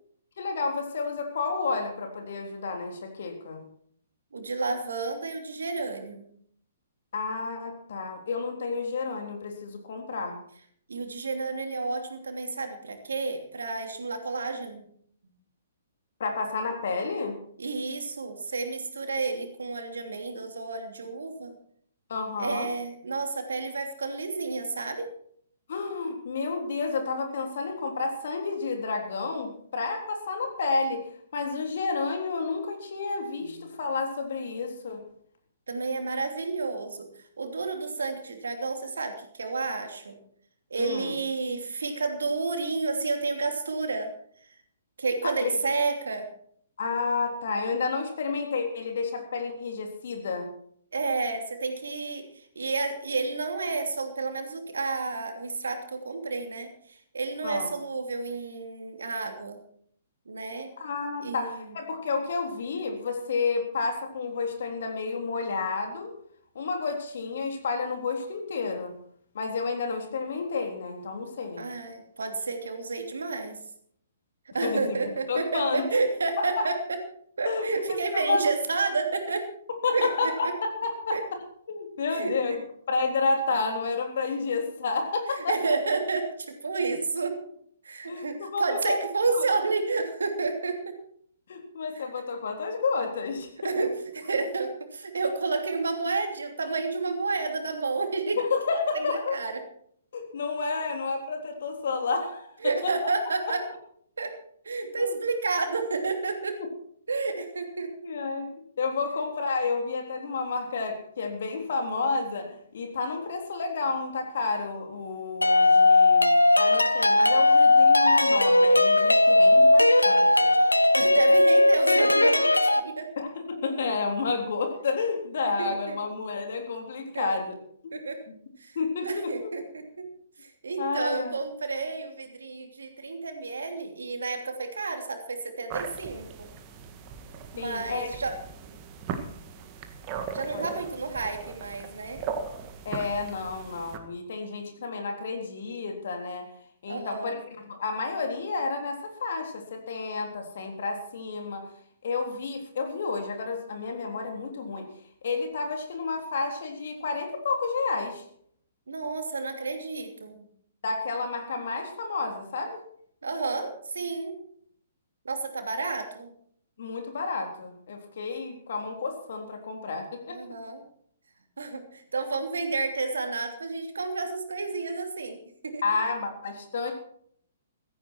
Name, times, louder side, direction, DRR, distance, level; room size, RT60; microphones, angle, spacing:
voice 1, 0.4-3.6 7.1-10.4 16.2-17.4 22.1-22.7 25.7-31.1 31.3-35.0 40.8-41.1 45.2-45.5 46.8-50.5 57.4-57.7 60.8-66.1 66.6-68.9 69.3-71.7 74.6-75.0 75.3-75.8 76.4-76.7 77.4-78.5 79.8-81.2 81.7-82.6 82.9-85.8 88.1-89.0 89.3-89.5 91.5-93.9 98.4-99.4 100.1-102.9 105.0-105.1 106.6-106.7 108.0-108.5 108.8-120.5 123.2-127.6 127.8-127.9 128.8-129.5 130.8-131.4 137.6-138.1 140.5-140.7 142.9-146.5 146.8-151.7 152.0-154.9 155.2-158.2 160.8-162.8 166.8-170.4 171.7-171.8 175.8-176.9, left 4 dB, 55° left, 4 dB, 3.6 m, -30 dB
voice 2, 4.3-6.3 10.9-14.8 17.6-21.5 22.4-25.1 33.4-33.5 35.7-37.1 37.4-40.2 40.7-44.1 45.0-46.3 50.9-59.6 60.3-60.7 61.2-61.7 71.6-73.6 74.5-77.0 77.4-79.5 79.9-80.5 81.1-81.2 82.1-82.6 85.3-87.3 87.8-91.0 93.6-98.4 99.0-99.6 102.6-103.6 104.2-104.3 104.6-106.6 107.1-107.9 120.9-123.1 125.6-126.0 127.1-127.3 127.9-128.2 128.6-130.1 130.4-136.5 137.5-138.4 140.3-142.2 146.9-147.4 158.9-160.4 163.2-164.3 165.2-166.3 170.3-170.8 171.6-175.8, right 3 dB, 65° right, 5 dB, 2.9 m, -30 dB
sound 1, 115.4-122.8, left 2 dB, 80° left, 1.0 m, -18 dB
sound 2, 135.7-144.0, right 6 dB, 30° right, 1.9 m, -38 dB
16.0 x 14.5 x 4.6 m, 0.63 s
figure-of-eight pair, 120°, 0 cm